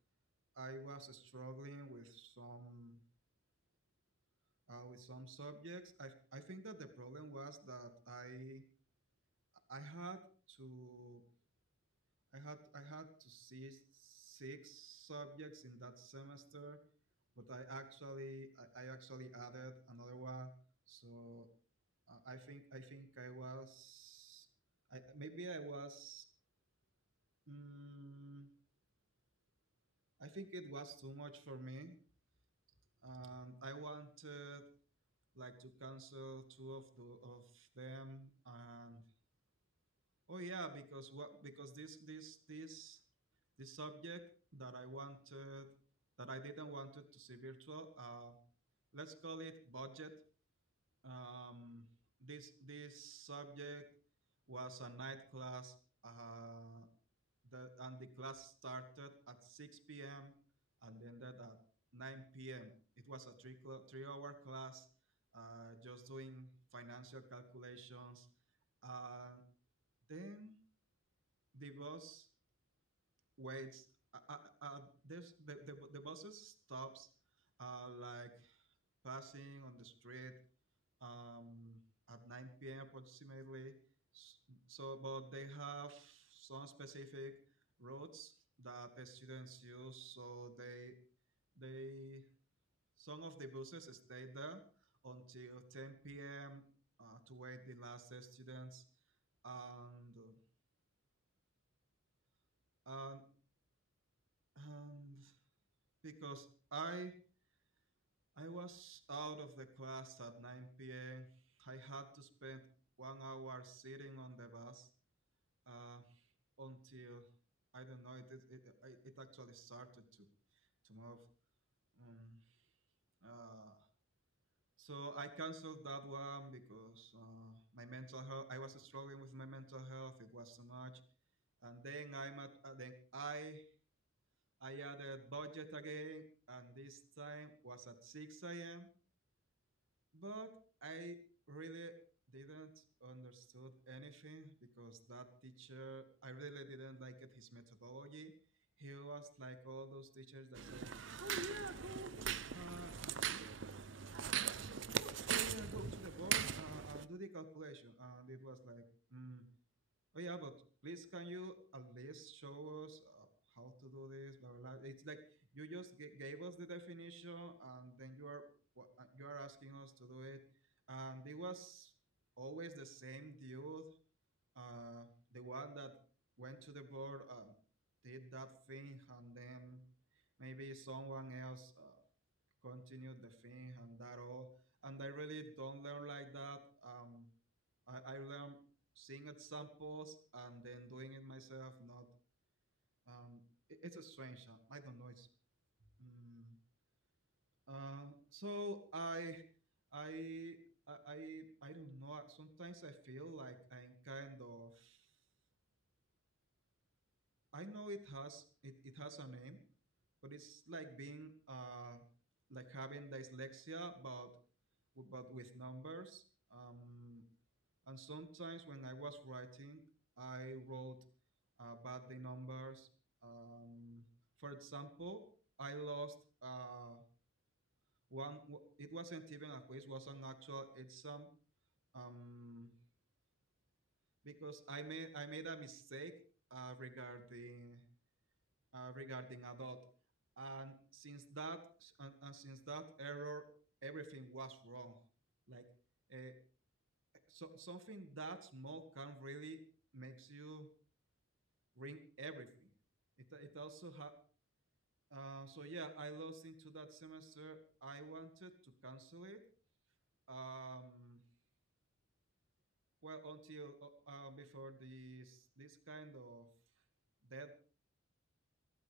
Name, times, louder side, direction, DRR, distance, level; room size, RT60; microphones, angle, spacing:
voice 1, 0.6-3.0 4.7-8.6 9.7-10.2 10.5-11.2 12.3-16.8 17.4-20.5 20.9-21.5 22.1-24.5 24.9-26.3 27.5-28.5 30.2-32.0 33.0-34.6 35.3-39.0 40.3-43.0 43.6-44.2 44.5-45.7 46.2-48.4 48.9-50.1 51.0-51.9 52.2-53.9 54.5-55.8 56.0-56.9 57.5-60.3 60.8-61.6 61.9-62.7 63.1-64.9 65.3-68.3 68.8-69.4 70.1-70.6 71.5-72.3 73.4-73.9 74.1-77.1 77.6-78.6 79.0-80.4 81.0-81.8 82.1-83.8 84.1-87.4 87.8-88.3 88.6-91.0 91.6-92.2 93.0-94.6 95.0-96.7 97.0-98.8 99.4-100.4 102.9-103.2 104.6-105.4 106.0-107.1 108.4-111.3 111.6-112.6 113.0-114.9 115.7-116.0 116.6-117.3 117.7-120.3 120.8-121.2 122.0-122.4 123.2-123.8 124.8-131.0 131.6-133.7 134.6-138.9 140.1-140.5 140.8-141.2 141.5-142.0 142.3-148.3 148.8-150.9 151.2-152.1 152.5-153.5 154.0-158.8 159.1-159.4 160.1-160.5 160.8-165.2 165.5-168.4 168.8-170.4 170.9-171.9 172.4-173.9 174.6-175.9 176.4-177.5 178.0-179.8 180.4-182.0 182.6-184.5 184.8-187.3 187.9-188.6 189.0-192.1 193.1-193.4 193.7-195.3 196.0-196.6 197.7-199.4 199.9-200.6 200.9-205.1 207.5-209.6 210.2-212.0 212.5-214.3 215.0-216.2 216.5-217.2 217.9-219.8 220.2-221.0 221.6-222.9 223.2-224.1 224.4-225.2 225.6-226.2 226.4-227.0 228.1-231.3 231.9-232.7 234.2-236.1 236.5-237.8 238.7-239.8 240.4-243.5 243.8-245.0 245.5-245.7 246.1-246.3 247.3-249.6 249.9-250.7 251.8-252.7 253.3-254.2 255.1-259.4 260.3-261.2 263.0-266.5 267.2-267.5, right 2 dB, 90° right, 8 dB, 2.1 m, -49 dB
sound 1, 150.6-157.1, right 8 dB, 65° right, 0.7 m, -41 dB
24.0 x 17.5 x 3.5 m, 0.39 s
head